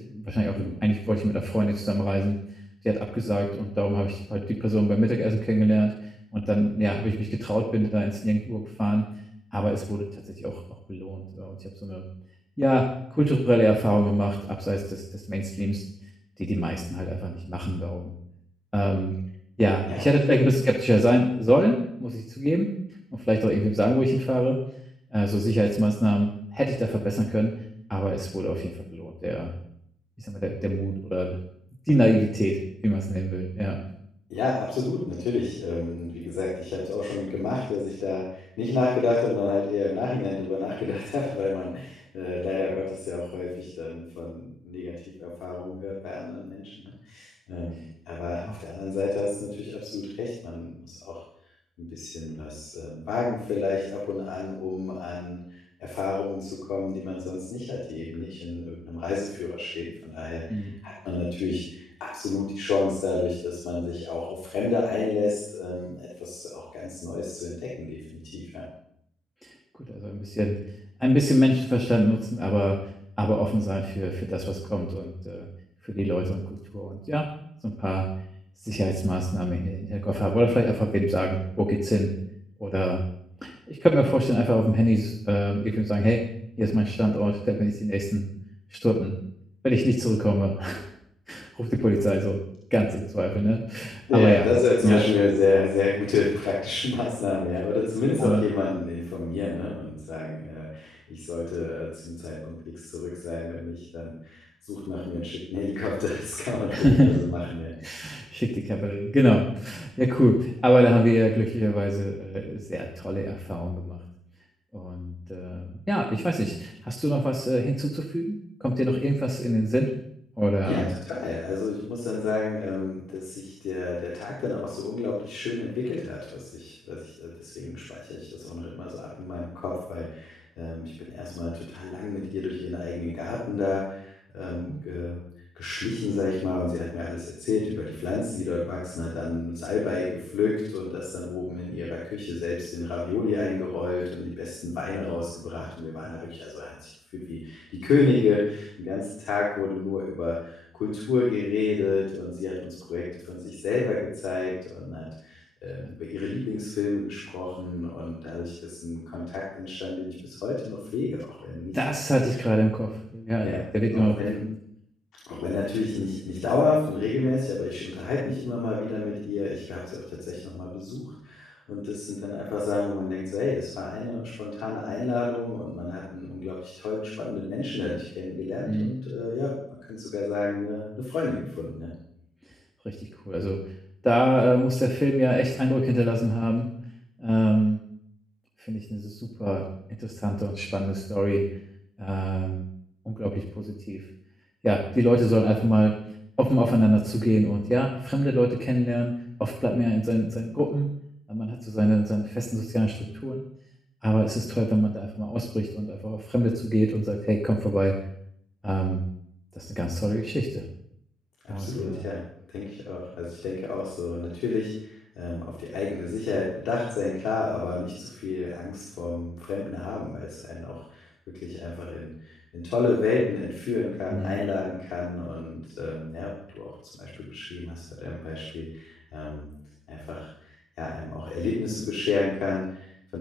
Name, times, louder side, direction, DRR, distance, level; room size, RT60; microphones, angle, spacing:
voice 1, 0.1-2.4 2.8-9.0 9.5-10.6 10.9-11.6 11.8-12.0 12.6-12.8 13.1-15.8 16.4-18.1 18.7-19.1 19.6-22.7 23.1-24.6 25.1-27.5 27.9-29.5 30.2-31.4 31.9-33.8 48.4-48.5 60.5-60.7 69.4-69.5 69.9-70.6 71.0-72.8 73.2-75.5 75.8-76.4 76.7-77.3 77.6-78.1 78.6-82.1 82.6-83.0 83.4-86.2 86.6-88.3 88.7-89.2 89.6-90.8 91.3-92.4 92.7-94.4 94.8-95.0 98.2-98.4 106.6-107.1 107.8-114.0 114.7-118.4 118.6-119.9 120.4-120.9 134.7-134.8 146.2-146.3 161.7-164.1 178.7-178.9 182.9-183.6 184.0-186.7 187.2-187.8 188.6-189.6 190.0-191.4 192.0-192.6 193.1-194.0 194.6-195.9 196.4-199.1 199.4-200.9 201.3-203.4 204.0-207.9 208.6-209.0 209.6-210.6 211.5-212.0 224.1-224.4, equal, 5° left, 1 dB, 1.9 m, -24 dB
voice 2, 19.9-20.4 34.3-46.7 47.0-47.8 48.1-51.2 51.8-68.6 94.1-107.7 120.6-135.2 135.5-161.8 163.4-163.6 163.9-164.4 165.3-179.6 179.9-181.9 211.4-212.2 212.5-221.1 221.4-229.4 229.9-233.2, left 4 dB, 85° left, -3 dB, 2.7 m, -30 dB
14.5 x 13.5 x 4.0 m, 0.68 s
cardioid pair, 90°, 0 cm